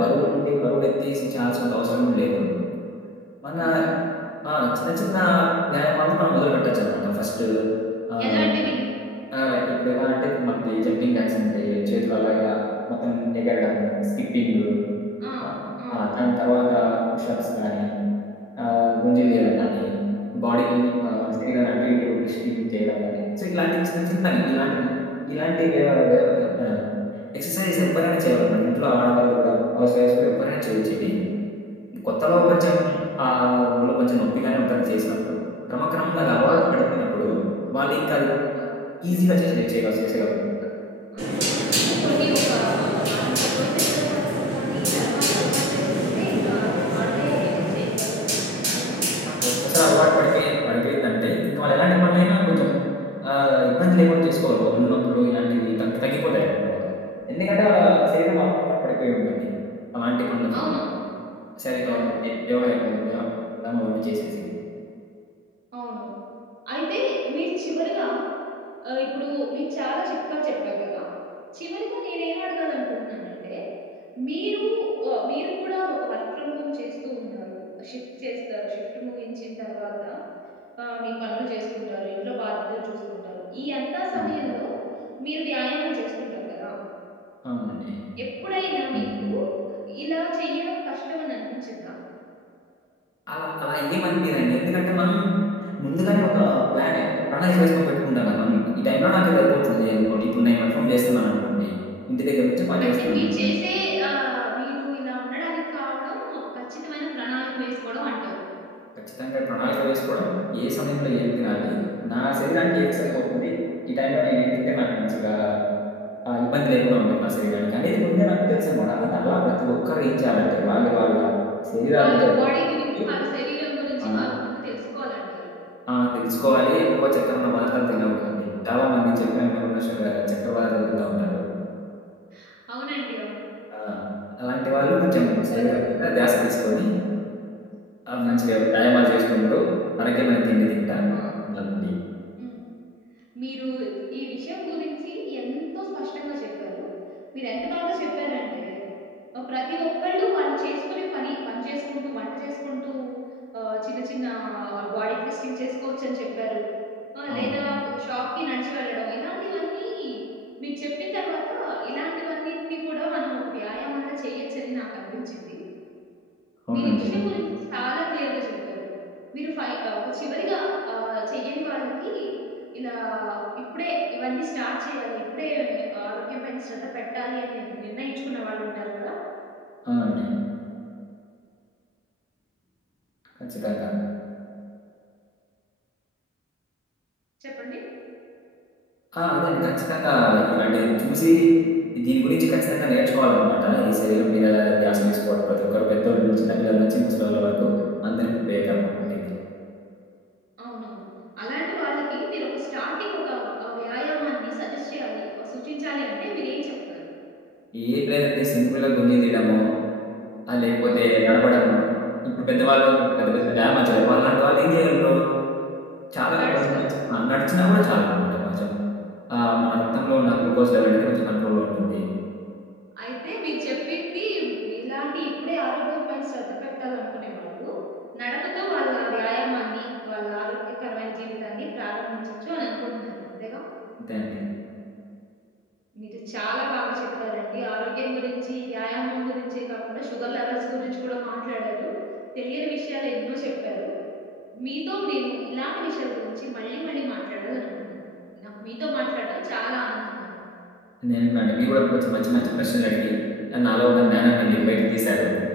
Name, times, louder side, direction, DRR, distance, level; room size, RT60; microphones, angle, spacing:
voice 1, 0.0-2.5 3.4-3.9 4.4-7.7 8.1-8.6 9.3-14.8 15.4-15.6 15.9-18.0 18.6-20.0 20.3-24.9 25.3-26.8 27.3-31.2 32.0-35.4 35.7-37.4 37.7-38.3 39.0-40.7 49.2-52.7 53.2-56.9 57.3-59.5 59.9-60.6 61.6-64.5 84.1-84.3 87.4-88.0 88.9-89.1 93.3-95.3 95.8-101.8 102.1-103.3 109.2-110.3 110.5-113.5 113.9-115.6 116.3-121.3 121.7-122.3 122.9-123.1 124.0-124.2 125.9-131.5 133.7-134.0 134.4-136.9 138.1-139.7 140.0-141.1 141.5-141.9 157.3-157.5 166.7-167.1 179.9-180.3 183.4-184.0 189.1-191.5 191.9-197.7 198.0-199.2 207.7-209.7 210.5-211.9 212.2-215.3 216.1-218.7 219.3-222.1 234.1-234.5 251.0-253.2 253.5-255.4, left 1 dB, 20° left, -4 dB, 0.4 m, -21 dB
voice 2, 3.6-4.0 8.2-8.8 15.2-15.5 15.8-16.1 19.2-19.4 21.0-21.3 24.4-24.6 30.9-31.1 32.3-32.6 36.1-36.7 38.6-38.7 39.1-39.2 41.1-48.3 48.5-49.1 52.5-52.7 60.5-61.1 61.8-62.3 65.7-66.1 66.7-68.3 68.8-71.1 71.5-73.7 74.2-80.2 80.8-84.7 85.2-86.8 88.2-89.5 89.9-92.0 102.8-108.4 113.0-113.3 122.0-125.5 128.2-128.4 132.3-133.4 135.5-135.7 138.2-138.6 141.1-141.3 142.4-142.6 143.3-146.9 147.3-148.8 149.3-153.2 153.5-156.7 157.1-160.2 160.6-165.6 166.7-168.9 169.3-172.3 172.7-179.2 187.4-187.9 195.0-195.1 199.0-199.2 200.6-201.0 201.4-207.1 210.8-211.1 213.2-213.3 216.3-216.9 223.0-227.8 228.1-233.6 235.9-242.0 242.3-244.0 244.5-248.0 248.3-250.4 254.6-254.7, equal, 50° right, -4 dB, 0.5 m, -29 dB
sound 1, 41.2-50.4, equal, 80° right, 1.1 m, -25 dB
3.1 x 2.8 x 2.5 m, 2.4 s
head